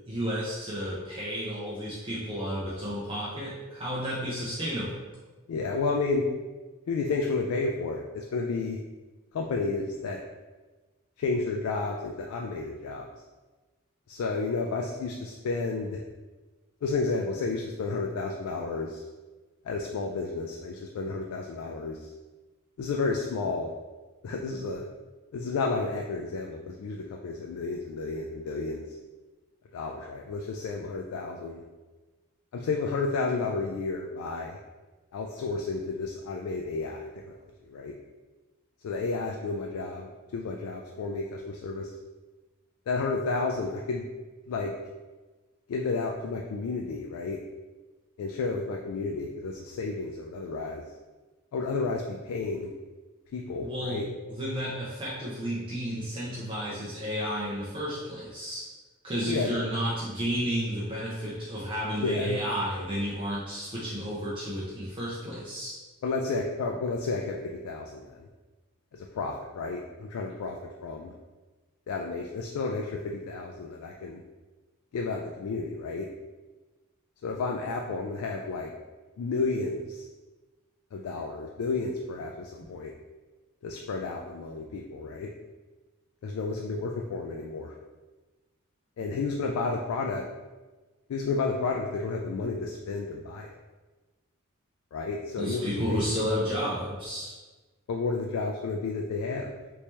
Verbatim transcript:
U S to pay all these people out of its own pocket, how would that be sustainable? Yeah, well, I mean, who do you think's really paying for it? It's gonna be companies that change their jobs into automated jobs. So, you know, if I s- used to spend, just an example, say I used to spend one hundred thousand dollars at a small business, I used to spend one hundred thousand dollars. This is a very small, this is a, this is not an accurate example, because usually companies have millions and millions and billions of dollars, right? Let's just say I'm one hundred thousand. I'm saving one hundred thousand dollars a year by outsourcing to this automated A I technology, right? So the A I is doing my job, two of my jobs for me, customer service. That one hundred thousand, I could like give it out to my community, right? And share it with my community because that's a savings I would otherwise, I would otherwise be paying people, Well, right? then that effectively de-incentivizes A I in the first place. Because if Yeah, you're not gaining the benefit of having the yeah. A I, then you aren't switching over to it in the first place. But let's say, oh, well, let's say I get fifty thousand then as a profit, right? I'm trying to profit from the automation. It's still an extra fifty thousand that I can give out to the community, right? So if I'm Apple, I'm gonna have like millions of dollars, billions perhaps at some point, to spread out among people, right? Because no one's gonna be working for them anymore. And who's gonna buy the product? Who's gonna buy the product if they don't have the money to spend to buy it, right? So Those you're gonna people who be, still have jobs. but what are the jobs gonna be that they have?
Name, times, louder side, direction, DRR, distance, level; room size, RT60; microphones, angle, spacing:
voice 1, 0.1-5.0 53.6-54.0 54.3-58.7 59.0-65.8 95.4-97.4, equal, 25° right, -7 dB, 0.5 m, -32 dB
voice 2, 5.5-6.3 6.9-8.8 9.3-10.2 11.2-13.1 14.1-16.0 16.8-19.0 19.6-22.1 22.8-23.7 24.2-24.9 25.3-29.0 29.7-31.6 32.5-34.6 35.1-37.4 37.7-37.9 38.8-41.9 42.9-44.1 44.5-44.7 45.7-47.4 48.2-50.8 51.5-52.7 53.3-54.1 59.3-59.6 62.0-62.4 66.0-68.3 68.9-71.1 71.9-74.2 74.9-76.1 77.2-78.7 79.2-80.1 80.9-82.9 83.6-85.3 86.2-87.7 89.0-90.3 91.1-93.5 94.9-96.3 97.9-99.5, left 3 dB, 85° left, 1 dB, 0.3 m, -31 dB
3.1 x 2.8 x 3.3 m, 1.2 s
head